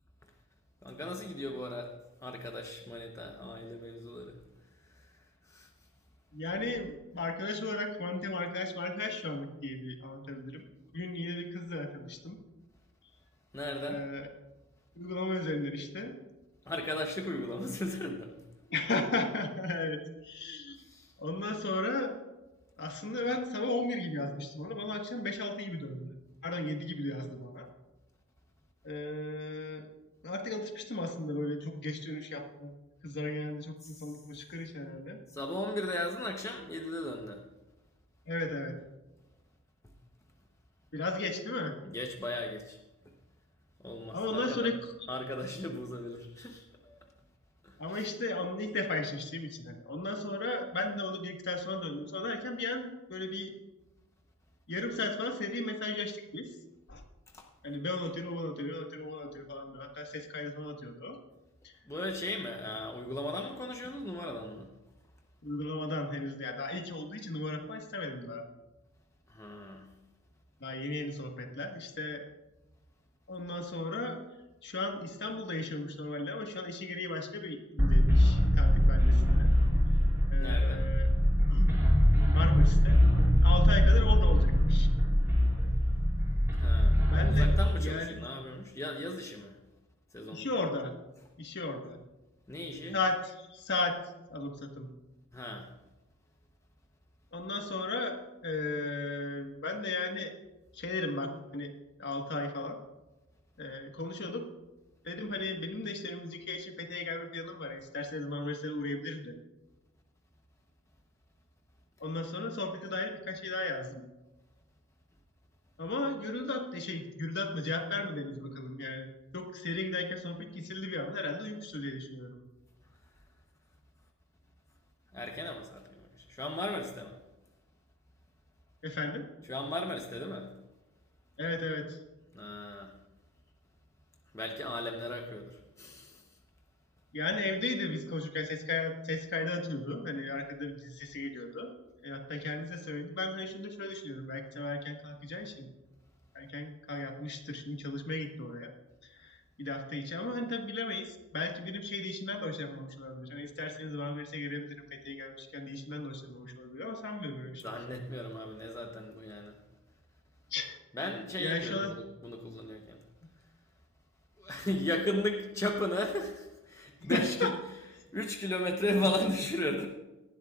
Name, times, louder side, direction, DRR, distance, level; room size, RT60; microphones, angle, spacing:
voice 1, 0.8-1.9 2.2-4.4 5.5-5.7 13.5-14.0 16.7-18.4 20.8-21.1 33.8-34.1 35.3-37.4 39.8-39.9 41.8-42.8 43.8-44.7 45.1-47.0 47.6-48.0 57.3-57.4 61.9-64.7 69.3-69.9 80.4-80.8 86.5-89.6 90.1-90.5 92.5-93.0 95.3-95.7 125.1-127.2 129.5-130.5 132.3-132.9 134.3-136.2 157.6-159.6 160.9-163.0 164.4-167.5 168.1-169.9, left 1 dB, 15° left, 2 dB, 0.8 m, -36 dB
voice 2, 6.3-10.6 10.9-12.4 13.9-14.3 15.0-16.2 18.7-20.8 21.2-22.2 22.8-26.1 26.4-27.7 28.8-29.9 30.2-32.7 33.0-35.2 38.3-38.8 40.9-41.7 44.1-44.9 47.8-53.5 54.7-56.5 56.9-57.0 57.6-61.2 61.6-61.7 65.4-68.5 70.6-72.2 73.3-74.2 74.6-79.5 80.3-81.1 81.5-81.8 82.3-83.0 83.4-84.9 87.1-88.3 90.3-90.9 91.4-92.0 92.9-94.0 94.3-94.9 97.3-98.2 98.4-100.3 100.7-101.7 102.0-102.8 103.6-104.4 105.0-109.4 112.0-114.0 115.8-119.1 119.3-122.4 128.8-129.3 131.4-132.0 137.1-141.7 142.0-145.7 146.3-148.7 149.2-157.8 160.5-160.8 161.4-161.9 167.0-167.5, left 2 dB, 50° left, 4 dB, 1.5 m, -36 dB
sound 1, 77.8-87.6, equal, 10° right, 5.0 m, -23 dB
19.0 x 11.5 x 2.4 m, 1.1 s
head